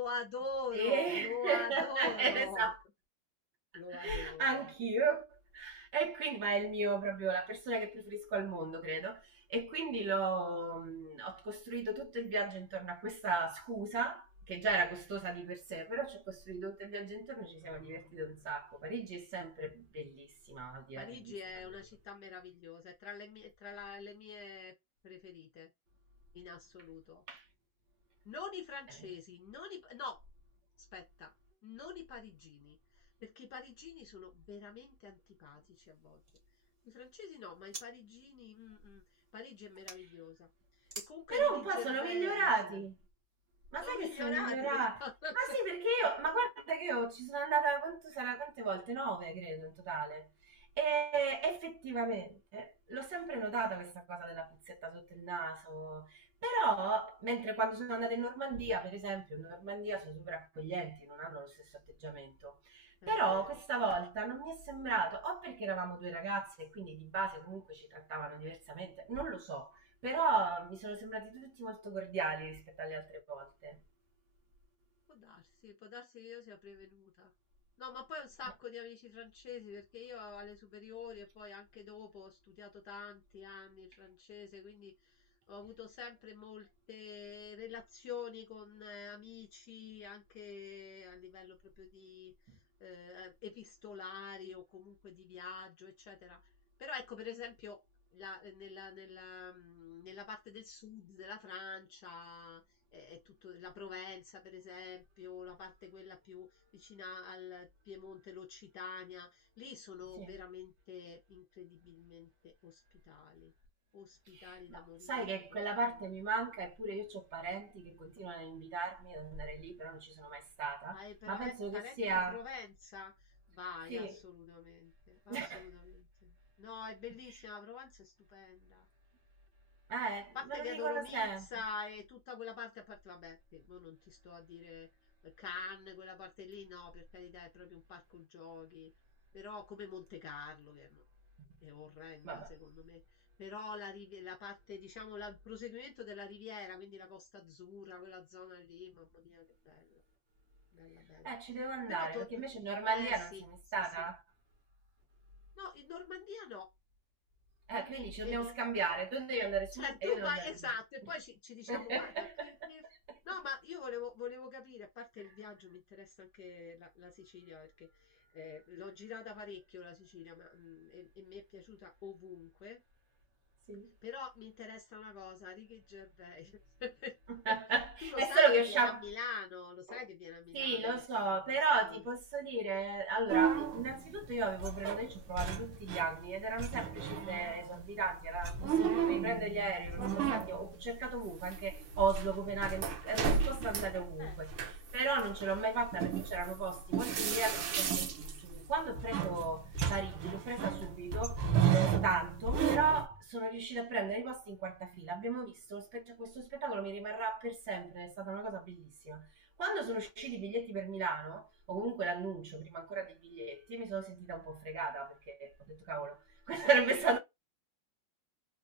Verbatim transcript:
Lo adoro, e... lo adoro. Esatto. Lo adoro. Anch'io. E quindi, ma è il mio proprio, la persona che preferisco al mondo, credo. E quindi l'ho, ho costruito tutto il viaggio intorno a questa scusa, che già era costosa di per sé, però ci ho costruito tutto il viaggio intorno e ci siamo divertiti un sacco. Parigi è sempre bellissima. Parigi è una città meravigliosa, è tra le mie, tra la, le mie preferite, in assoluto. Non i francesi, non i, no, aspetta, non i parigini, perché i parigini sono veramente antipatici a volte. I francesi no, ma i parigini, mm, mm, Parigi è meravigliosa. E comunque però un po' sono migliorati. Ma sai che sono migliorati? Ma sì, perché io, ma guarda che io ci sono andata, quanto sarà, quante volte? Nove, credo, in totale. E effettivamente l'ho sempre notata questa cosa della puzzetta sotto il naso. Però, mentre quando sono andata in Normandia, per esempio, in Normandia sono super accoglienti, non hanno lo stesso atteggiamento. Però questa volta non mi è sembrato, o perché eravamo due ragazze e quindi di base comunque ci trattavano diversamente, non lo so, però mi sono sembrati tutti molto cordiali rispetto alle altre volte. Può darsi, può darsi che io sia prevenuta. No, ma poi ho un sacco di amici francesi, perché io alle superiori e poi anche dopo ho studiato tanti anni il francese, quindi ho avuto sempre molte relazioni con eh, amici, anche a livello proprio di eh, epistolari o comunque di viaggio, eccetera. Però ecco, per esempio, la, nella, nella, nella parte del sud della Francia, eh, è tutto, la Provenza per esempio, la parte quella più vicina al Piemonte, l'Occitania, lì sono sì. veramente incredibilmente ospitali. ospitali da morire. Sai che quella parte mi manca, eppure io ho parenti che continuano a invitarmi ad andare lì, però non ci sono mai stata. Ah, ma penso che sia in Provenza, vai, sì. assolutamente, assolutamente. No, è bellissima, la Provenza è stupenda. Eh, a parte che adoro Nizza e tutta quella parte, a parte, vabbè, che non ti sto a dire Cannes, quella parte lì, no, per carità, è proprio un parco giochi, però come Monte Carlo, che è orrenda, vabbè. secondo me. Però la, la parte, diciamo, la, il proseguimento della riviera, quindi la Costa Azzurra, quella zona lì, mamma mia che bello. Bella, bella. Eh, ci devo andare, perché invece in Normandia eh, non sì, sono stata. Sì. No, in Normandia no. Eh, quindi ci dobbiamo e... scambiare, tu devi andare su cioè, tu vai, esatto, e poi ci, ci diciamo guarda, no, ma io volevo, volevo capire, a parte il viaggio mi interessa anche la, la Sicilia, perché eh, l'ho girata parecchio la Sicilia, ma, mh, e, e mi è piaciuta ovunque. Sì. Però mi interessa una cosa, Ricky Gervais. Tu lo è sai che viene a Milano, lo sai che viene a Milano? Sì, lo so, però ti posso dire, allora, innanzitutto io avevo prenotato, ci ho provato tutti gli anni ed erano sempre cifre esorbitanti, era possibile riprendere gli aerei, non sono stati, ho cercato ovunque, anche Oslo, Copenaghen, erano tutte andate ovunque, però non ce l'ho mai fatta perché c'erano posti molto indietro. Quando ho preso Parigi, l'ho presa subito, tanto, però sono riuscita a prendere i posti in quarta fila. Abbiamo visto lo spe- questo spettacolo, mi rimarrà per sempre, è stata una cosa bellissima. Quando sono usciti i biglietti per Milano, o comunque l'annuncio, prima ancora dei biglietti, mi sono sentita un po' fregata, perché ho detto, cavolo, questo sarebbe stato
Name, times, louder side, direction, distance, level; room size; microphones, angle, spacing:
voice 1, 0.0-2.7 3.7-4.7 17.6-18.2 21.0-24.7 25.0-25.7 26.3-27.2 28.3-30.2 30.8-31.3 31.6-36.2 36.8-39.0 39.3-40.5 41.0-42.8 43.8-45.3 63.0-63.5 75.1-77.3 77.8-92.3 92.8-96.4 96.8-97.8 98.1-102.6 102.9-106.5 106.7-112.8 113.1-113.5 113.9-115.2 118.5-118.6 120.9-128.9 130.3-134.9 135.4-138.9 139.3-141.0 141.6-143.0 143.4-150.0 150.7-151.3 151.9-152.4 152.9-153.4 153.7-154.1 155.6-156.7 157.7-158.6 159.7-162.8 163.2-172.8 174.0-177.2 177.5-177.6 178.0-181.6 194.2-194.4 216.6-217.1, left 6 dB, 70° left, 1.0 m, -46 dB
voice 2, 0.7-2.7 3.9-5.3 5.5-21.3 27.3-27.4 41.3-42.9 43.7-45.0 45.3-73.8 110.2-110.3 114.3-121.0 121.3-122.4 123.9-124.2 125.3-125.7 129.9-131.5 142.2-142.5 151.2-154.2 157.7-160.3 161.7-163.2 173.7-173.9 177.3-179.0 179.9-180.0 180.5-194.5 194.9-209.3 209.6-216.2 216.5-217.2, right 3 dB, 70° right, 1.7 m, -36 dB
sound 1, 35.7-37.9 38.2-40.0 40.8-41.1, right 2 dB, 35° right, 1.5 m, -52 dB
mirror wet hand squeak squeal creak, 183.3-186.3 186.6-203.1, right 7 dB, 85° right, 1.6 m, -34 dB
4.2 x 2.2 x 2.4 m
omnidirectional pair, 2.3 m